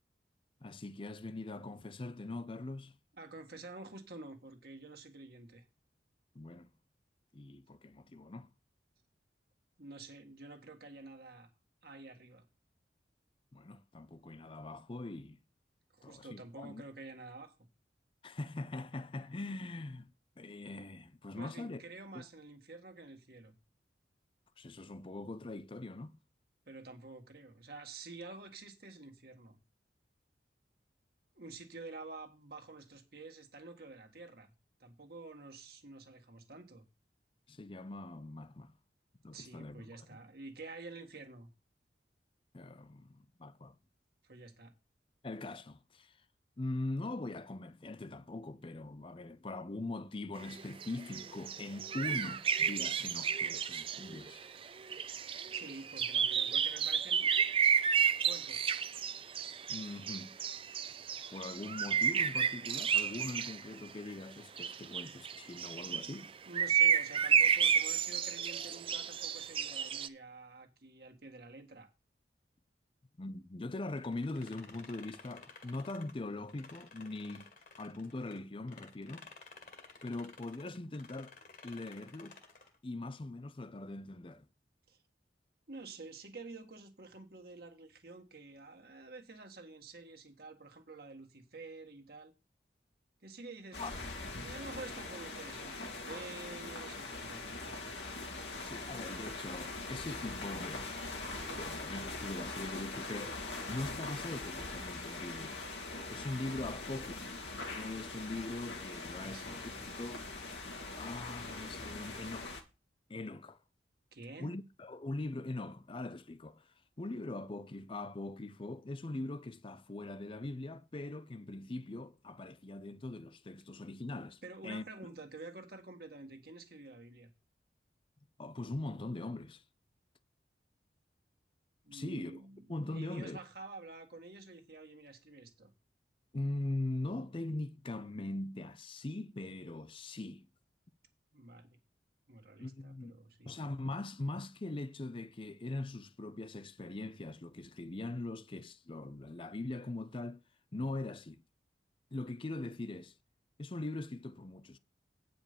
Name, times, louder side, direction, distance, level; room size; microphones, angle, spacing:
voice 1, 0.6-2.9 6.3-6.7 7.3-8.5 13.5-15.4 16.0-16.8 18.2-20.1 20.4-21.8 22.1-22.2 24.6-26.2 37.5-38.7 39.2-39.9 42.5-43.7 45.2-46.1 46.6-54.4 59.7-60.4 61.3-66.3 73.2-77.5 77.8-79.3 80.0-81.3 81.6-82.4 82.8-84.5 93.8-93.9 98.5-101.0 101.5-103.4 103.7-105.6 106.1-107.2 107.7-109.6 109.9-110.2 110.9-112.6 113.1-113.6 114.4-116.7 117.0-124.8 128.4-129.6 131.9-132.4 132.7-133.4 136.3-140.5 142.6-143.1 143.5-150.4 150.7-151.4 152.1-153.1 153.6-154.8, left 2 dB, 30° left, 0.5 m, -41 dB
voice 2, 3.2-5.6 9.8-11.5 11.8-12.4 15.9-17.7 21.3-23.5 26.7-29.6 31.3-34.5 34.8-36.8 39.3-41.5 44.2-44.7 55.5-57.3 58.2-58.7 66.4-71.9 84.9-85.0 85.7-92.3 93.2-97.9 109.2-109.9 114.1-114.6 124.4-127.3 131.8-135.7 141.3-141.8 142.3-143.5, right 3 dB, 60° right, 1.7 m, -49 dB
sound 1, 50.4-63.6 64.6-66.3 66.5-70.1, right 7 dB, 30° right, 0.4 m, -31 dB
sound 2, 73.9-78.4 78.7-82.8, left 4 dB, 50° left, 1.8 m, -55 dB
sound 3, 93.7-112.6, left 3 dB, 90° left, 2.1 m, -42 dB
9.1 x 5.1 x 6.7 m
head